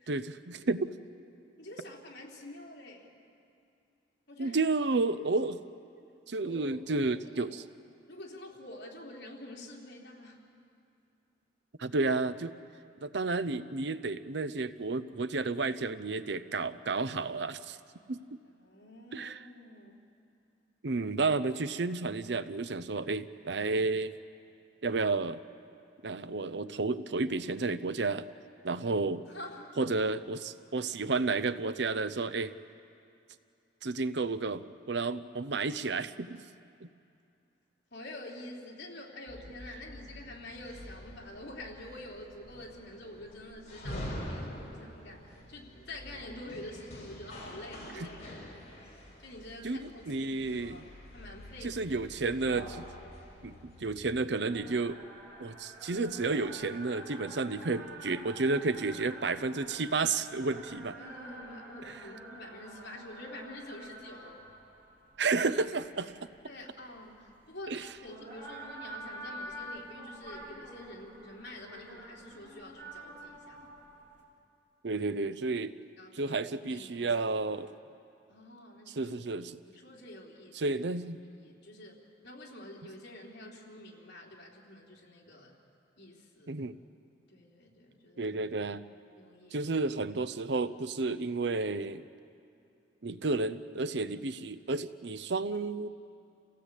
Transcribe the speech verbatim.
对对。你这个想法蛮奇妙的嘞，我觉得就哦，就就有如果真的火了，就会人红是非，那么啊，对啊，就那当然你你也得那些国国家的外交你也得搞搞好啊。哦，嗯，让他们去宣传一下，比如想说，哎，来，要不要？啊，我我投投一笔钱在你国家，然后或者我喜我喜欢哪一个国家的，说，哎，资金够不够？不然我买起来。好有意思，这种，哎呦天呐，那你这个还蛮有想法的。我感觉我有了足够的钱之后，我就真的是想什么都想干，就再干点多余的事情，我觉得好累好累。就你这个就看投资什么的，你还蛮费就是有钱的，嗯有钱的可能你就，我其实只要有钱的，基本上你可以解，我觉得可以解决百分之七八十的问题吧。呃，我我不是百分之七八十，我觉得百分之九十九。对哦，不过就是投资，比如说，如果你要想在某些领域就是有一些人人脉的话，你可能还是说需要去交际一下，对对对，所以要就还是必须变现。要，哦，那是是是是，你说的这也有意思，所以那有意义。就是那为什么有一些人他要出名吧，对吧？这可能就是那个意思。嗯哼，对对对，我觉得对对对啊，有意思。就是很多时候不是因为你个人，而且你必须，而且你双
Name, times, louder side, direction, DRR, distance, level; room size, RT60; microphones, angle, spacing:
voice 1, 0.1-0.8 4.4-5.6 6.3-7.6 11.8-12.5 13.0-17.8 18.1-18.2 19.1-19.4 20.8-24.1 24.8-25.4 26.0-28.3 28.6-29.2 29.8-32.5 33.8-36.4 36.8-36.9 48.0-48.1 49.6-50.8 51.6-52.9 53.4-55.0 55.4-61.0 61.8-62.0 65.2-66.1 67.7-67.9 74.8-75.7 76.1-77.7 78.9-79.6 80.5-81.2 86.5-86.7 88.2-88.8 89.5-92.0 93.0-95.9, right 3 dB, 70° right, 13 dB, 0.7 m, -31 dB
voice 2, 1.6-3.1 4.3-4.6 6.3-6.6 6.9-7.5 8.1-10.4 18.6-20.0 29.3-29.7 37.9-48.4 49.2-51.8 61.0-64.4 66.4-73.7 76.0-77.3 78.3-79.1 79.7-80.6 81.2-85.5 86.0-86.5 87.3-88.4 89.1-89.6, left 1 dB, 65° left, -2 dB, 3.7 m, -47 dB
sound 1, 39.3-54.0, left 1 dB, 40° left, 5.2 m, -46 dB
sound 2, 54.5-74.2, right 1 dB, 45° right, 4.5 m, -48 dB
28.0 x 16.5 x 8.4 m, 2.6 s
head